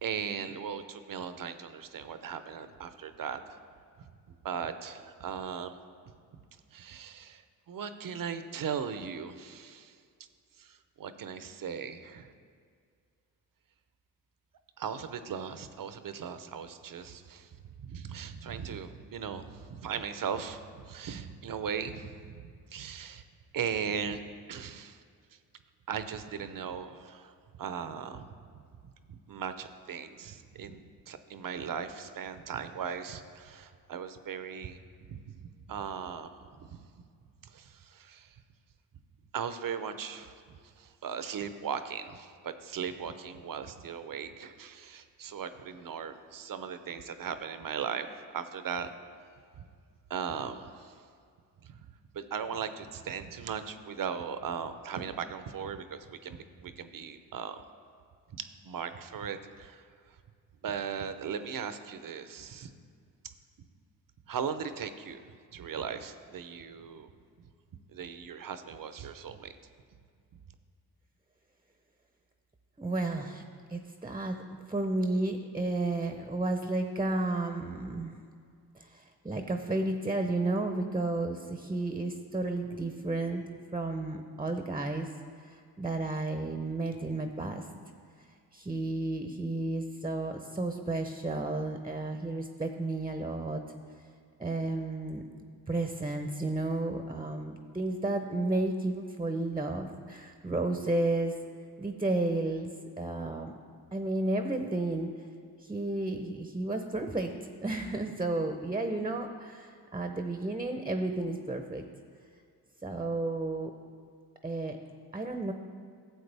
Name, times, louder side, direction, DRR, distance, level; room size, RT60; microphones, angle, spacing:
voice 1, 0.0-3.6 4.3-5.8 6.7-10.0 10.6-12.3 14.8-17.5 17.8-23.2 23.5-24.2 24.5-25.0 25.9-27.3 27.6-28.6 29.1-34.8 35.1-35.3 35.7-36.4 37.4-38.4 39.3-48.1 48.3-48.9 49.6-49.7 50.1-50.9 51.6-51.8 52.1-57.6 58.4-59.9 60.6-62.7 64.3-67.1 67.4-67.5 67.9-69.5, right 7 dB, 55° right, 10 dB, 0.7 m, -38 dB
voice 2, 72.8-73.4 73.7-74.4 74.7-78.1 78.8-83.4 83.7-85.1 85.4-87.6 88.5-93.6 94.4-95.2 95.7-101.3 101.8-102.7 103.0-103.5 103.9-105.1 105.6-107.3 107.6-111.8 112.8-113.7 114.4-114.8 115.1-115.5, right 2 dB, 15° right, 6 dB, 0.7 m, -32 dB
12.5 x 7.6 x 3.4 m, 2.2 s
supercardioid pair, 50°, 39 cm